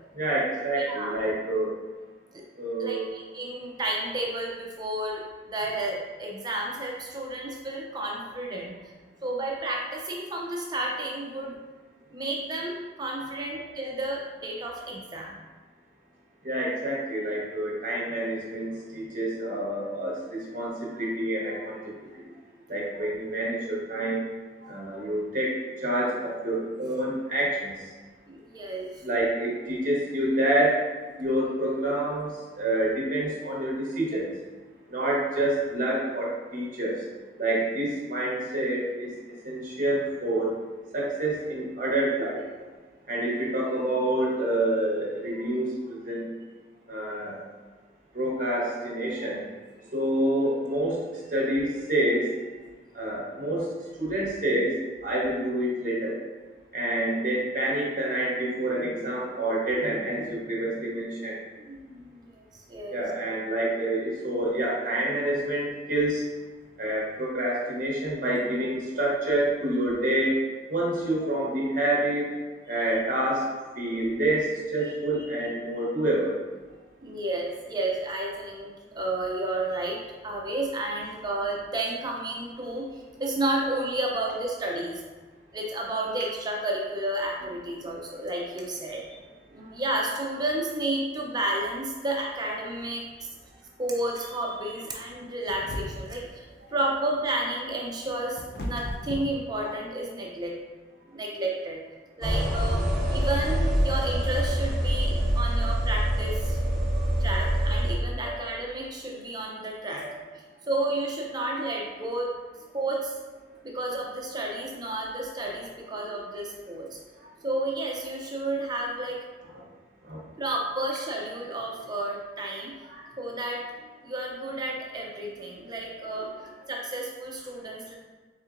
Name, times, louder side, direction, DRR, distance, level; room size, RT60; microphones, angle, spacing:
voice 1, 0.1-1.7 2.6-3.1 16.4-22.2 22.7-24.2 24.6-25.6 25.8-27.7 29.0-30.8 31.2-32.3 32.5-34.3 34.9-37.0 37.4-39.1 39.4-40.5 40.9-42.4 43.1-46.3 46.9-47.4 48.1-49.5 49.9-52.3 52.9-53.7 54.0-54.7 55.0-56.1 56.7-61.4 62.9-66.2 66.8-70.4 70.7-72.3 72.7-73.5 73.8-76.3 108.2-108.4 110.0-110.1 119.5-119.6 120.0-120.2 122.9-123.0 126.0-126.3, right 1 dB, 50° right, -3 dB, 0.9 m, -27 dB
voice 2, 0.7-1.2 2.3-2.4 2.8-8.7 9.2-11.6 12.1-15.4 22.7-22.8 28.3-29.0 61.6-63.0 74.8-74.9 77.0-85.0 85.5-89.2 89.5-93.0 93.8-96.5 96.7-100.5 101.1-101.8 102.2-106.6 107.2-110.1 110.7-112.3 112.7-113.2 113.6-117.0 117.4-119.2 120.4-122.7 123.2-123.6 124.0-126.3 126.7-127.9, right 1 dB, 25° right, -1 dB, 0.4 m, -31 dB
sound 1, 95.5-96.3 97.8-100.1, equal, 65° left, 0.5 m, -36 dB
sound 2, 102.2-107.9, equal, ahead, 0.7 m, -25 dB
4.3 x 3.5 x 2.4 m, 1.3 s
head